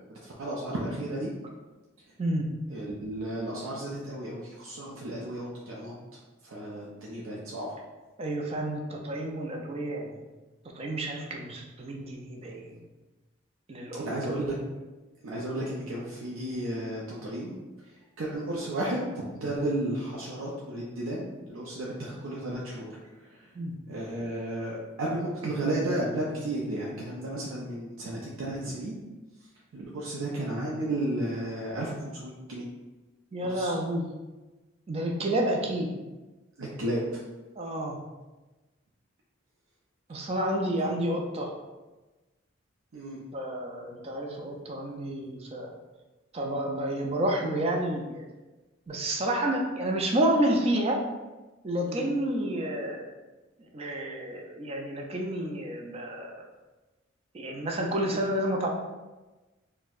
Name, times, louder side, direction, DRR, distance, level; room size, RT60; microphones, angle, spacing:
voice 1, 0.1-1.3 2.7-5.9 6.4-7.8 13.9-14.6 15.2-17.5 18.2-22.9 23.2-23.5 23.9-29.0 29.7-32.7 33.4-33.8 36.6-37.0 42.9-43.2 51.8-52.1, right 1 dB, 85° right, -4 dB, 0.5 m, -33 dB
voice 2, 8.2-10.2 10.7-12.8 13.7-14.3 23.5-23.7 33.3-34.1 34.9-35.9 37.6-38.0 40.1-41.5 43.3-45.7 46.3-48.2 48.9-51.0 51.6-53.1 53.7-56.5 57.3-58.7, right 1 dB, 30° right, 0 dB, 0.4 m, -30 dB
4.2 x 2.1 x 2.4 m, 1.2 s
head